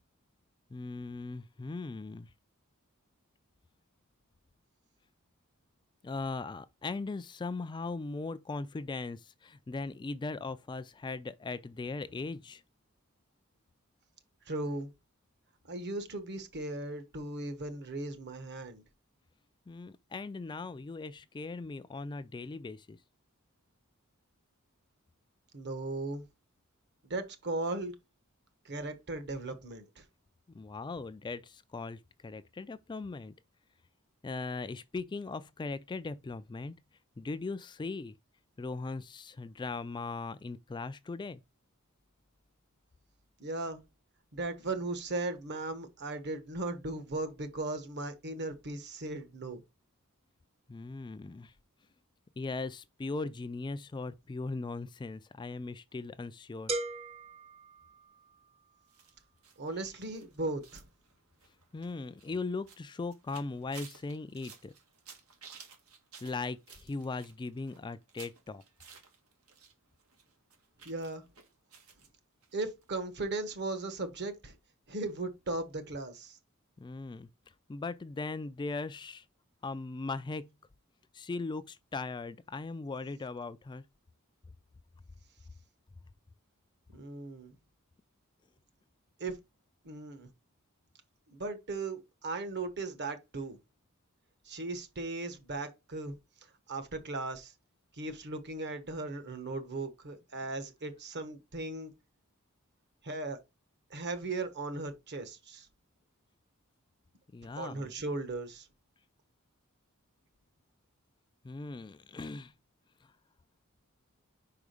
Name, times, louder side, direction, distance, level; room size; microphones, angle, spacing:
voice 1, 0.7-2.3 6.0-12.6 19.7-23.0 30.5-33.3 34.2-36.8 37.2-38.1 38.6-41.4 50.7-51.5 52.4-56.7 61.7-64.7 66.2-68.6 76.8-77.3 77.7-79.2 79.6-80.5 81.1-83.8 107.3-107.9 111.4-112.5, left 3 dB, 20° left, 0.3 m, -39 dB
voice 2, 14.5-14.9 15.7-18.8 25.5-26.2 27.0-27.9 28.6-30.0 43.4-43.8 44.3-49.6 59.6-60.8 70.8-71.2 72.5-74.5 74.9-76.4 86.9-87.5 89.2-89.4 89.8-90.3 91.3-93.6 94.4-96.1 96.7-97.5 98.0-101.9 103.0-103.4 103.9-105.7 107.6-108.7, right 2 dB, 55° right, 1.2 m, -37 dB
sound 1, 56.7-58.6, right 2 dB, 30° right, 0.7 m, -39 dB
sound 2, 58.9-69.7 70.0-72.1 72.4-72.5 72.8-72.9, right 6 dB, 90° right, 1.7 m, -55 dB
5.0 x 4.8 x 5.1 m
head